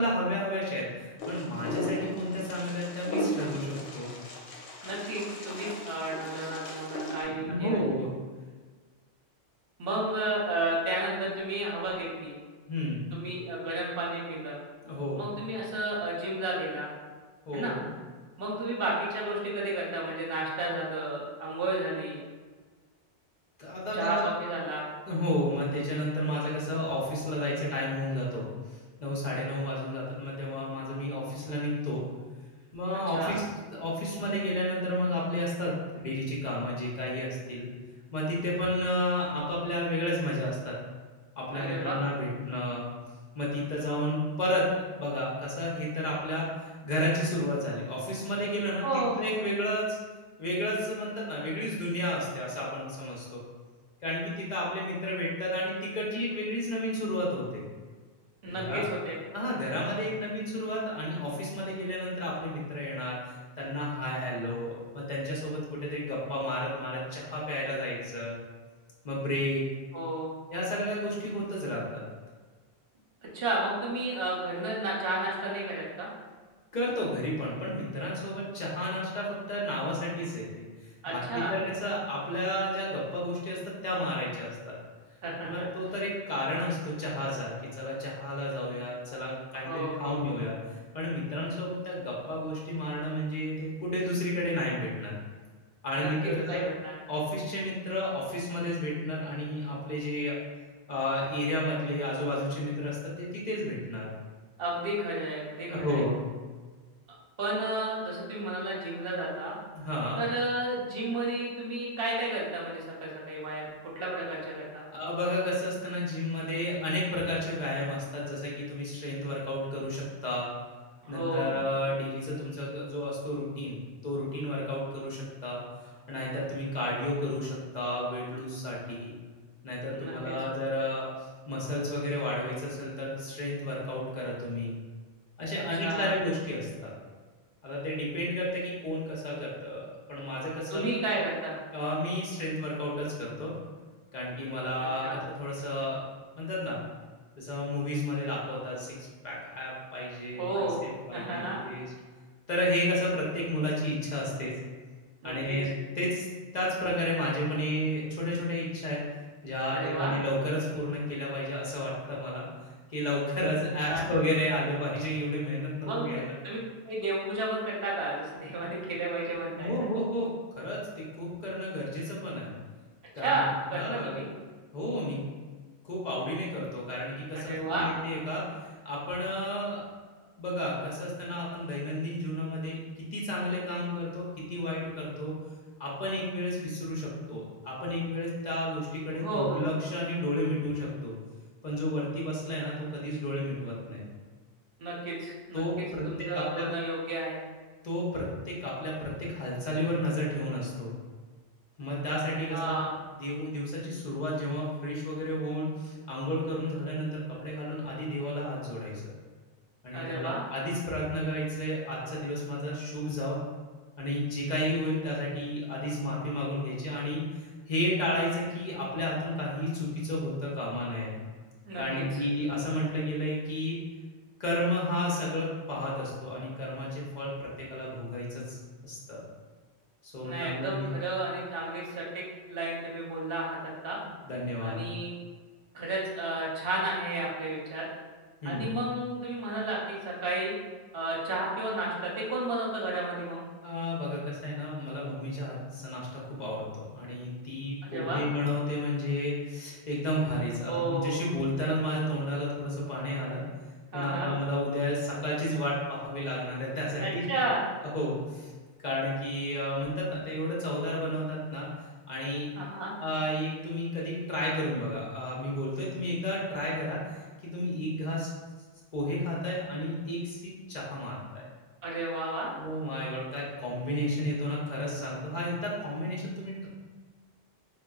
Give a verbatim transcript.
हव्या हव्याच्या आहेत, पण माझ्यासाठी कोणत्या चांगल्या आहेत त्या मीच ठरवू शकतो. नक्कीच तुम्हीच अ, ठरवणार तुम्हाला काय हे नक्की. हो. मग अ, त्यानंतर तुम्ही हवा घेतली. हं. तुम्ही अ, गरम पाणी पिलं. हो. मग तुम्ही असं अ, जिमला गेला, है ना? हो. मग तुम्ही बाकीच्या गोष्टी कधी करता? म्हणजे नाश्ता झालं, अंघोळ झाली, तर आता चहा, मला कॉफी झाला. हो, मग त्याच्यानंतर माझं कसं ऑफिसला जायचा टाईम होऊन जातो. नऊ साडे नऊ वाजून जातात. मग तेव्हा माझं मी ऑफिसला निघतो. मग अच्छा. ऑफिस ऑफिसमध्ये गेल्यानंतर मग आपले असतात डेलीची कामं जे काही असतील. मग तिथे पण अ, आपापल्या वेगळ्याच मजा असतात. आपल्या अरे वाह! मित्रांना भेटणं, मग तिथं जाऊन परत बघा कसं हे तर आपल्या घराची सुरुवात झाली. ऑफिसमध्ये गेलो ना, हो. तिथं एक वेगळंच वेगळंच म्हणतात ना, वेगळीच दुनिया असते असं आपण समजतो. कारण की तिथं आपले मित्र भेटतात आणि तिकडची एक वेगळीच नवीन सुरुवात होते. घरा नक्कीच होते. हां, घरामध्ये एक नवीन सुरुवात आणि ऑफिसमध्ये गेल्यानंतर आपले मित्र येणार. त्यांना हाय, हॅलो. मग त्यांच्यासोबत कुठेतरी गप्पा मारत-मारत चहा प्यायला जायचं. मग ब्रेक, हो. या सगळ्या गोष्टी होतच राहतात. अच्छा, मग तुम्ही अ, घरनं ना चहा नाश्ता नाही करत का? करतो घरी पण, पण मित्रांसोबत चहा नाश्ता फक्त नावासाठीच आहे ते. बाकी तर अच्छा. कसं आपल्या ज्या गप्पा गोष्टी असतात त्या मारायच्या असतात. मग तो तर एक कारण असतो चहाचा, की चला चहाला जाऊया, चला हो, काहीतरी हो, खाऊन हो. येऊया. पण मित्रांसोबत त्या गप्पा गोष्टी मारणं म्हणजे ते कुठे दुसरीकडे नाही भेटणार. आणि मित्र नक्कीच नाही कसं भेटणार. ऑफिसचे मित्र ऑफिसमध्येच भेटणार आणि आपले जे अ, एरियामधले आजूबाजूचे मित्र असतात ते तिथेच भेटणार. अगदी खरं आहे, अगदी खरं आहे. हो. पण अ, जसं तुम्ही म्हणालात जिमला जाता, हां. तर अ, जिममध्ये तुम्ही काय-काय करता म्हणजे सकाळी-सकाळी व्यायाम कुठल्या प्रकारचे करता? अ, बघा कसं असतं ना, जिममध्ये अनेक प्रकारचे व्यायाम असतात. जसं की तुम्ही स्ट्रेंथ वर्कआउट करू शकता. हो. नंतर अ, डेलीचा तुमचा ग जो असतो रुटीन, तो रुटीन वर्कआउट करू शकता. नाहीतर तुम्ही कार्डिओ करू शकता वेट लूजसाठी. नाहीतर तुम्हाला नक्कीच. जर मसल्स वगैरे वाढवायचं असेल, तर स्ट्रेंथ वर्कआउट करा तुम्ही. अशा अनेक अच्छा. साऱ्या गोष्टी असतात. आता ते डिपेंड करतं की कोण कसा करतं. पण माझं कसं तुम्ही काय करता? अ, मी स्ट्रेंथ वर्कआउटच करतो. कारण की मला अच्छा. कसं थोडंसं म्हणतात ना, जसं मूव्हीजमध्ये दाखवतात सिक्स पॅक ॲप पाहिजे, हो. बायसेप पाहिजे, चेस्ट. तर हे कसं प्रत्येक मुलाची इच्छा असतेच. आणि नक्कीच. तेच त्याच प्रकारे माझे पण हे छोट्या-छोट्या इच्छा आहेत, ज्या अरे वाह! देवाने लवकरच पूर्ण केल्या पाहिजे असं वाटतं मला, की लवकरच खूप ॲप्स छान. वगैरे आले पाहिजे, एवढी मेहनत नको मग घ्यायला. तुम्ही काही देवपूजा पण करता का? जसं देवाने केलं पाहिजे म्हणताय हो, तर? हो, हो. खरंच ते खूप करणं गरजेचं पण आहे. अच्छा, कारण करता हां. तुम्ही? हो, मी खूप आवडीने करतो. कारण की कसं अरे असतं वाह! माहिती आहे का, आपण अ, बघा कसं असतं ना, आपण दैनंदिन जीवनामध्ये किती चांगले काम करतो, किती वाईट करतो, आपण एक वेळेस विसरू शकतो. आपण एक वेळेस त्या गोष्टीकडे हो. दुर्लक्ष आणि डोळे मिटवू शकतो. पण जो वरती बसलाय ना, तो कधीच डोळे मिटवत नाही. नक्कीच, तो नक्कीच प्रत्येक तुमचं आपल्या बोलणं योग्य आहे. तो प्रत्येक आपल्या प्रत्येक हालचालीवर नजर ठेवून असतो. मग त्यासाठी कसं हां. दिव दिवसाची सुरुवात जेव्हा फ्रेश वगैरे होऊन, अंघोळ करून झाल्यानंतर कपडे घालून आधी देवाला हात जोडायचं आणि अरे त्याला वाह! आधीच प्रार्थना करायचंय, आजचा दिवस माझा शुभ जावो आणि जे काही होईल त्यासाठी आधीच माफी मागून घ्यायची आणि हे टाळायचं, की आपल्या हातून काहीही चुकीचं होतं कामा नये. कारण नक्कीच. की असं म्हटलं गेलंय, की कर्म हा सगळं पाहत असतो आणि कर्माचे फळ प्रत्येकाला भोगायचंच असतं. सो नाही, त्यामुळे एकदम मी खरं आणि चांगली सटीक लाईन तुम्ही बोलला आहात आता. धन्यवाद. आणि खरंच अ, छान आहे आपले विचार. आणि हं. मग तुम्ही म्हणालात, की सकाळी अ, चहा किंवा नाश्ता ते कोण बनवतं घरामध्ये मग? अ, बघा कसं आहे ना, मला मम्मीच्या हातचा नाश्ता खूप आवडतो आणि ती अरे वाह! पोहे बनवते म्हणजे एकदम भारीच. आता तुमच्याशी ओह! बोलतानाच माझ्या तोंडाला थोडंसं पाणी आलं. पण हां, हां. आता मला उद्या सकाळचीच वाट पाहावी लागणार आहे त्यासाठी. अच्छा. हो. कारण की अ, म्हणतात ना, ते एवढं चवदार बनवतात ना आणि हां, हां. अ, एक तुम्ही कधी ट्राय करून बघा. अ, मी बोलतोय तुम्ही एकदा ट्राय करा, की तुम्ही एक घास पोहे खाताय आणि एक सिप चहा मारताय. अरे वाह, वाह! Oh my God! काय कॉम्बिनेशन येतो ना, खरंच सांगतो. हा एकदा कॉम्बिनेशन तुम्ही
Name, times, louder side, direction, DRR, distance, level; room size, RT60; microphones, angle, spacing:
voice 1, 0.0-4.1 7.2-8.1 12.7-13.1 14.8-15.2 17.5-17.9 23.6-24.2 25.1-28.5 29.0-32.0 32.7-33.4 33.8-37.7 38.1-40.7 41.4-42.8 43.4-44.7 45.0-50.0 50.4-53.4 54.0-57.6 58.5-58.9 59.3-68.4 69.0-69.6 70.5-72.0 76.7-80.6 81.1-84.8 85.4-95.1 95.8-96.6 97.1-100.4 100.9-104.1 105.7-106.2 109.7-110.2 114.9-120.5 121.1-127.5 127.7-129.1 129.6-134.7 135.4-136.9 137.6-140.9 141.7-143.5 144.1-146.0 146.4-146.8 147.4-151.9 152.5-154.5 155.2-155.7 156.0-156.3 156.5-159.0 159.4-166.3 169.6-172.5 173.1-173.4 173.7-174.2 174.7-175.2 175.8-179.9 180.4-185.3 185.8-191.1 191.6-194.1 195.5-196.7 197.8-200.9 201.8-209.1 209.8-213.4 214.0-221.1 221.8-223.8 224.4-229.2 230.0-230.9 234.2-234.8 238.4-238.7 243.6-253.4 253.9-257.2 257.9-258.5 258.8-261.7 262.1-262.5 263.0-268.3 268.9-271.5 272.6-276.7, left 1 dB, 50° left, -4 dB, 0.6 m, -32 dB
Wind, 1.2-7.2, equal, 75° left, 0.8 m, -36 dB
voice 2, 4.8-7.8 9.8-12.4 13.1-14.6 15.2-16.9 17.5-17.8 18.4-22.2 23.9-24.9 33.1-33.4 41.5-42.0 48.8-49.2 58.4-59.2 69.9-70.3 73.3-76.1 81.0-81.5 85.2-85.7 89.6-90.2 95.9-96.9 104.6-106.0 107.4-109.6 110.2-114.9 121.0-121.6 129.9-130.3 135.8-136.1 140.7-141.6 145.0-145.2 150.3-150.8 151.1-151.6 155.2-155.6 159.7-160.1 163.9-164.1 165.8-166.6 166.8-169.7 173.2-174.3 177.3-177.9 189.1-189.6 194.8-197.4 202.5-203.0 209.9-210.4 221.7-222.2 230.2-232.2 232.5-233.6 233.8-234.0 234.6-235.2 235.7-237.9 238.4-240.5 240.9-243.4 247.8-248.2 250.7-251.3 253.9-254.3 257.0-257.6 262.6-262.9 271.8-272.5, right 2 dB, 60° right, -4 dB, 0.9 m, -32 dB
3.6 x 2.2 x 2.2 m, 1.4 s
omnidirectional pair, 1.1 m